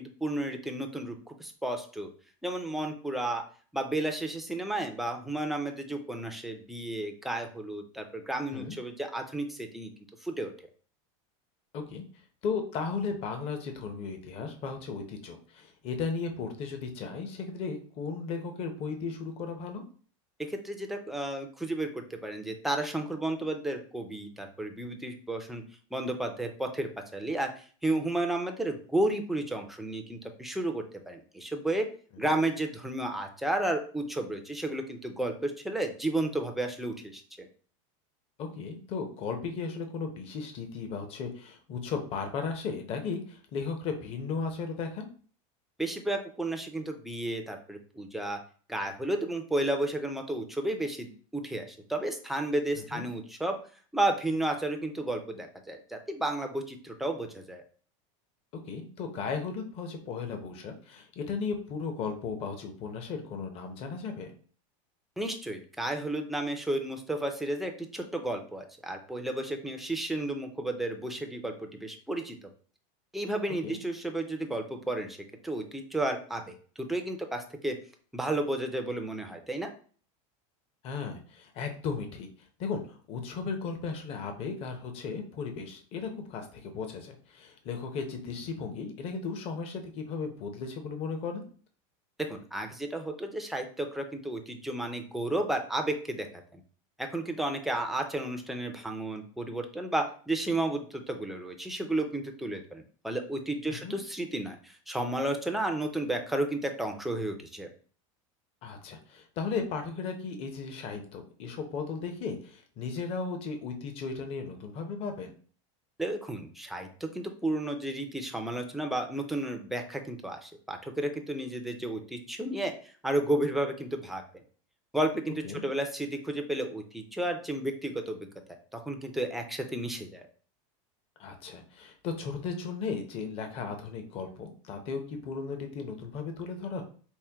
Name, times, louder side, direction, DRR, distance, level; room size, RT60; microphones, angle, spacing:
voice 1, 0.0-2.1 2.4-3.4 3.7-9.9 10.2-10.5 20.4-25.6 25.9-31.9 32.2-37.5 45.8-48.4 48.7-53.6 53.9-57.6 65.2-72.4 73.1-75.2 75.4-77.8 78.1-79.7 92.2-96.3 96.5-96.6 97.0-107.7 116.0-124.2 124.9-128.3 128.7-130.2, right 1 dB, ahead, 4 dB, 0.4 m, -32 dB
voice 2, 11.7-12.0 12.4-19.8 32.1-32.3 38.4-45.1 52.8-53.0 58.7-64.3 73.6-73.8 80.8-82.3 82.6-82.8 83.1-91.4 103.7-104.0 108.6-115.3 125.4-125.6 131.2-136.8, left 5 dB, 35° left, 5 dB, 0.7 m, -36 dB
4.4 x 2.1 x 3.4 m, 0.43 s
supercardioid pair, 150°, 17 cm